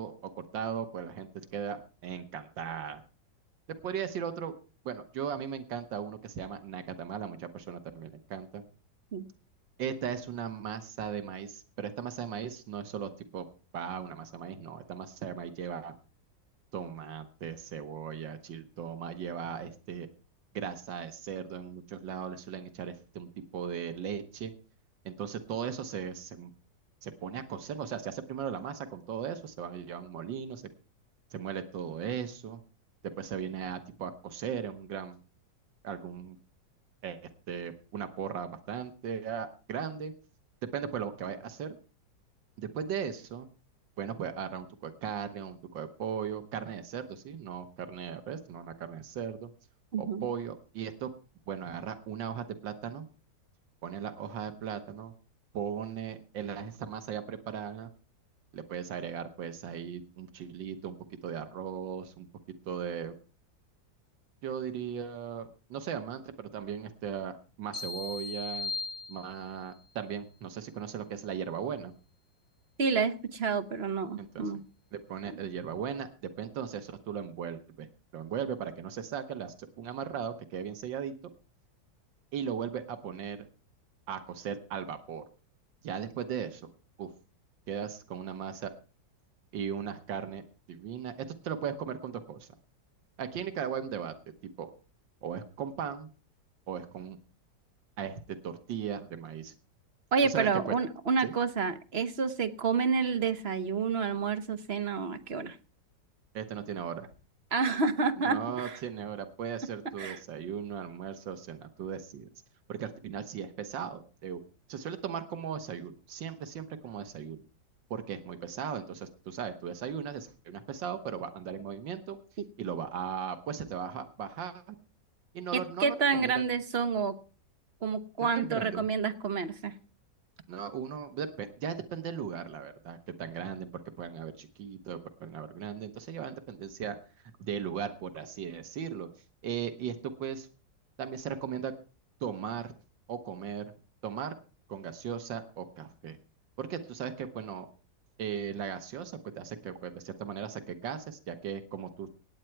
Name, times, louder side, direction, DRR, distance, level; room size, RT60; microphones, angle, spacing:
voice 1, 0.0-3.0 3.8-4.5 4.9-8.6 9.8-13.5 13.7-15.9 16.7-20.1 20.5-24.5 25.1-26.5 27.0-30.6 31.3-32.6 33.0-35.2 35.8-36.4 37.0-40.1 40.6-41.8 42.6-43.5 44.0-49.5 50.0-51.1 51.5-53.1 53.8-55.1 55.5-57.9 58.5-61.0 61.2-62.3 62.7-63.1 64.4-68.7 69.1-71.9 74.2-74.5 74.9-76.1 76.4-77.9 78.1-81.1 82.3-83.5 84.1-85.2 85.8-86.6 87.0-87.1 87.7-88.7 89.5-90.4 90.7-92.5 93.2-94.1 94.4-94.7 95.2-96.1 96.7-97.2 98.0-99.5 100.2-100.8 101.2-101.3 106.3-107.1 108.3-112.3 112.7-114.4 114.7-117.4 117.9-122.2 122.6-124.8 125.3-126.4 128.2-128.9 130.5-137.0 137.4-139.1 139.4-140.5 141.0-141.7 142.2-142.7 143.1-143.7 144.0-144.4 144.7-146.2 146.6-147.7 148.2-152.1, right 8 dB, 85° right, 10 dB, 1.8 m, -37 dB
voice 2, 49.9-50.2 72.8-74.6 100.1-105.6 107.5-108.8 110.0-110.2 125.5-127.1 127.8-129.7, right 5 dB, 40° right, 10 dB, 1.0 m, -29 dB
sound 1, 67.7-69.7, left 3 dB, 35° left, 5.1 m, -38 dB
17.5 x 8.9 x 4.6 m, 0.36 s
omnidirectional pair, 2.0 m